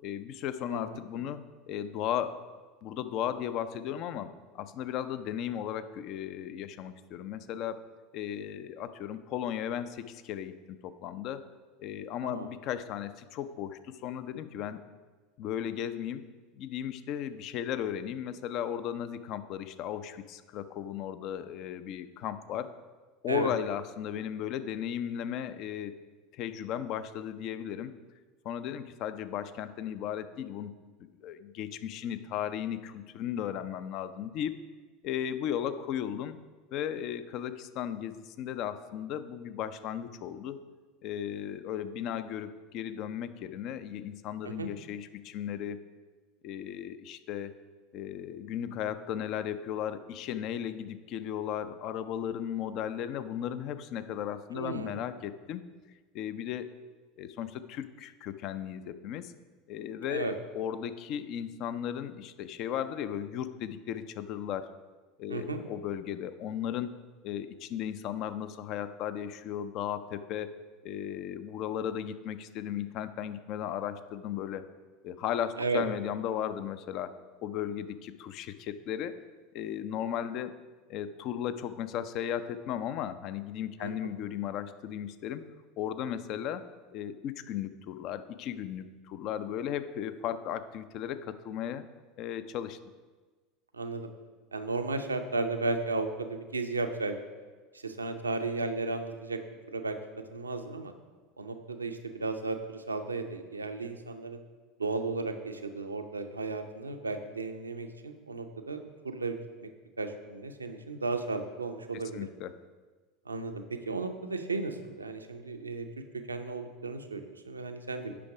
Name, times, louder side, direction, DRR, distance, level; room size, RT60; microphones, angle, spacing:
voice 1, 0.0-2.4 2.8-7.8 8.1-11.4 11.8-14.8 15.4-16.2 16.5-22.7 23.2-26.0 26.3-27.9 28.4-30.7 31.0-34.5 35.0-36.4 36.7-40.6 41.0-45.8 46.4-47.5 47.9-55.7 56.1-56.7 57.2-59.3 59.7-64.7 65.2-66.9 67.2-70.5 70.8-74.6 75.0-77.1 77.4-79.2 79.5-80.5 80.9-85.4 85.8-86.6 86.9-91.8 92.2-92.8 111.9-112.5, left 10 dB, 50° left, 12 dB, 0.5 m, -36 dB
voice 2, 54.5-55.0 60.1-60.4 65.3-65.6 75.6-75.8 83.8-84.1 93.7-94.1 94.5-97.2 97.7-99.4 99.7-100.0 100.3-100.9 101.4-104.4 104.8-109.7 110.0-112.3 113.3-115.9 116.3-118.2, right 3 dB, 85° right, 7 dB, 0.6 m, -34 dB
8.5 x 5.8 x 4.8 m, 1.3 s
figure-of-eight pair, 75°, 0 cm